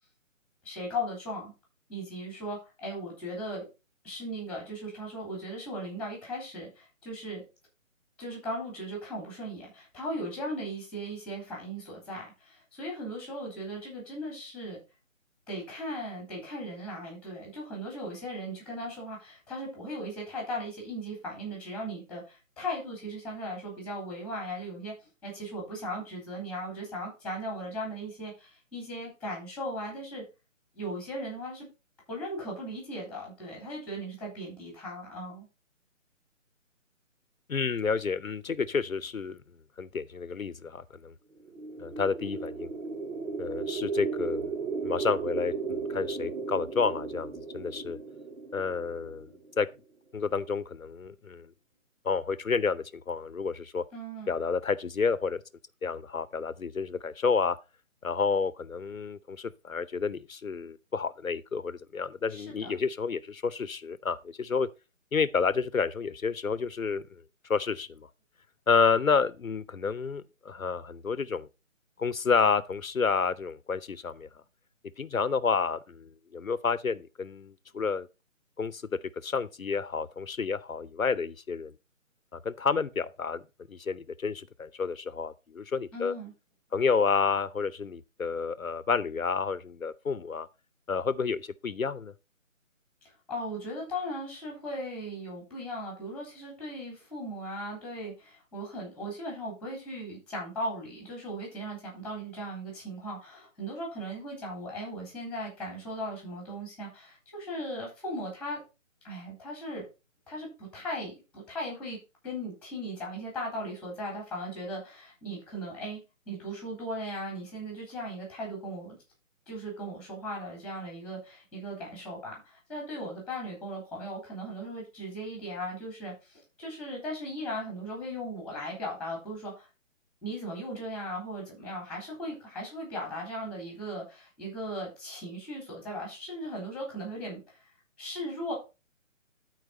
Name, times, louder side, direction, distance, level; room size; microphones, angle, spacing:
voice 1, 0.6-1.5 1.9-3.7 4.0-7.4 8.2-14.8 15.5-24.9 25.2-30.2 30.7-31.7 32.1-35.5 53.9-54.3 62.3-62.7 85.9-86.3 93.3-108.6 109.0-109.8 110.3-112.0 112.2-116.0 116.3-118.9 119.5-129.7 130.2-137.6 138.0-138.5, equal, 5° left, 3.3 m, -37 dB
voice 2, 37.5-39.4 39.8-41.1 41.8-42.7 43.4-44.5 44.8-48.0 48.5-49.3 49.6-49.7 50.1-51.5 52.0-53.8 54.3-55.4 55.8-57.6 58.0-64.7 65.1-67.0 67.5-68.1 68.7-71.5 72.0-74.3 75.0-78.1 78.6-81.7 82.3-83.4 83.7-86.1 86.7-90.5 90.9-92.1, left 5 dB, 90° left, 0.7 m, -30 dB
sound 1, 41.4-49.6, right 4 dB, 80° right, 1.3 m, -35 dB
12.5 x 4.6 x 4.0 m
figure-of-eight pair, 150°, 40 cm